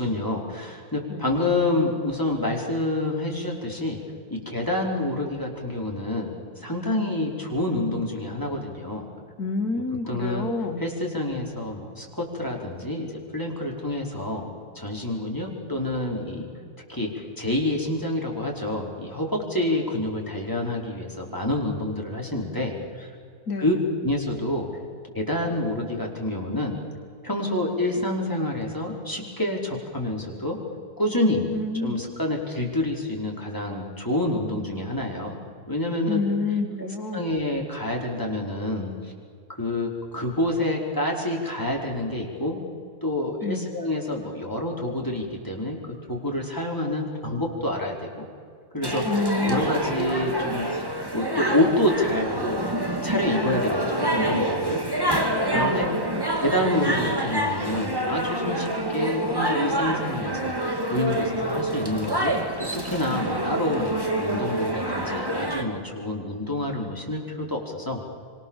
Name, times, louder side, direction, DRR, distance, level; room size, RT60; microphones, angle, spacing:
voice 1, 0.0-4.0 4.3-9.1 10.0-10.5 10.8-14.5 14.7-16.5 16.9-23.1 23.6-23.8 24.0-24.7 25.1-26.8 27.2-30.6 31.0-31.4 31.8-36.2 37.1-39.1 39.5-42.6 43.0-48.3 48.7-50.8 51.1-52.6 53.0-54.8 55.5-55.9 56.4-60.5 60.9-68.0, left 1 dB, 10° left, -1 dB, 4.8 m, -28 dB
voice 2, 9.4-10.8 23.5-23.7 31.5-32.0 36.1-37.2 43.4-43.7 49.1-49.7 55.5-56.2 63.1-63.3, left 3 dB, 75° left, 6 dB, 2.4 m, -28 dB
sound 1, 48.8-65.6, right 1 dB, 15° right, 2.4 m, -27 dB
29.0 x 25.5 x 7.4 m, 2.2 s
omnidirectional pair, 1.6 m